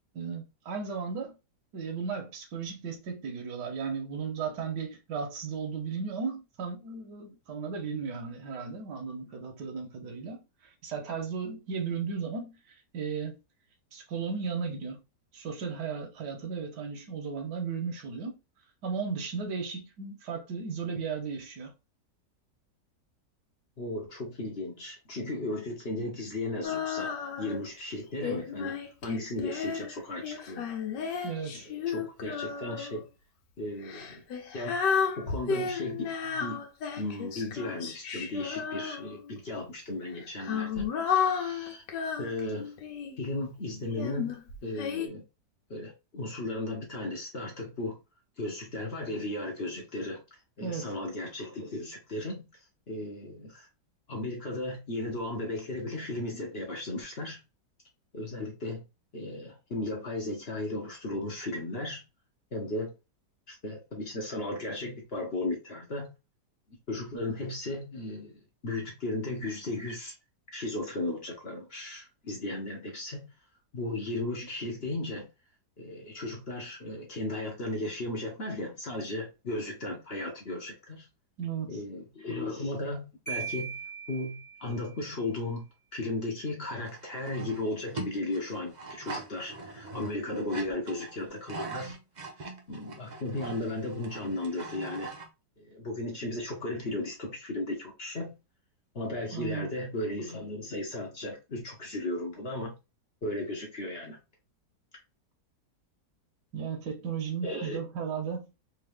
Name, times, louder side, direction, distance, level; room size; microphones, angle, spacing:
voice 1, 0.1-1.3 1.7-12.5 12.9-13.4 13.9-15.0 15.3-18.4 18.8-21.7 31.2-31.7 50.6-50.9 81.4-81.8 99.3-99.7 106.5-108.4, right 6 dB, 75° right, 1.5 m, -35 dB
voice 2, 23.8-30.8 31.5-33.0 33.6-34.2 34.5-34.8 35.2-36.6 37.0-41.8 42.2-42.7 43.2-45.2 45.7-48.0 48.4-50.2 50.6-52.5 52.9-53.7 54.1-57.4 58.1-58.8 59.1-62.0 62.5-62.9 63.5-66.1 66.7-70.1 70.5-73.3 73.7-75.3 75.8-81.1 81.7-83.8 84.1-85.7 85.9-92.0 92.7-95.1 95.6-98.3 98.9-102.7 103.2-104.2 107.4-107.8, left 2 dB, 40° left, 1.1 m, -35 dB
Female singing, 26.6-27.7 28.2-33.0 33.8-39.4 40.1-43.3 43.9-45.1, left 6 dB, 90° left, 1.5 m, -33 dB
Marimba xylophone, 83.3-85.0, right 7 dB, 15° left, 1.0 m, -39 dB
sound 1, 86.8-95.3, right 3 dB, 55° right, 0.5 m, -42 dB
3.6 x 2.8 x 3.4 m
omnidirectional pair, 1.8 m